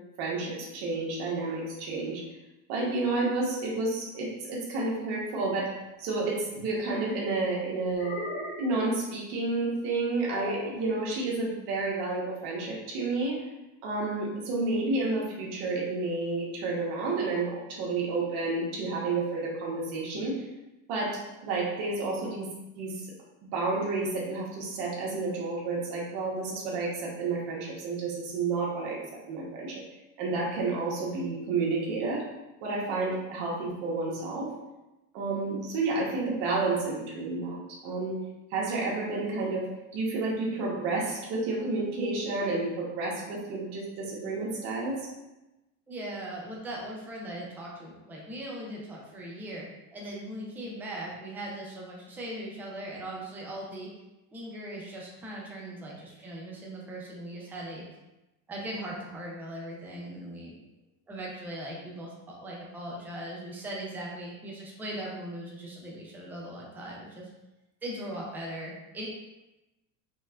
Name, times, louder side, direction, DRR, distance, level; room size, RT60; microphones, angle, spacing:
voice 1, 0.2-2.2 2.7-8.2 8.6-13.4 13.8-20.4 20.9-22.5 22.8-23.1 23.5-29.8 30.2-32.3 32.6-34.5 35.1-38.2 38.5-39.7 39.9-45.1, right 3 dB, 65° right, -3 dB, 1.0 m, -30 dB
sound 1, 6.4-7.2 7.9-8.8 10.3-10.8, left 2 dB, 85° left, 0.9 m, -37 dB
voice 2, 45.9-49.7 49.9-53.9 54.3-57.8 58.5-60.5 61.1-67.3 67.8-69.1, right 1 dB, 5° right, -3 dB, 0.3 m, -39 dB
4.3 x 2.1 x 2.3 m, 1.0 s
cardioid pair, 130°, 43 cm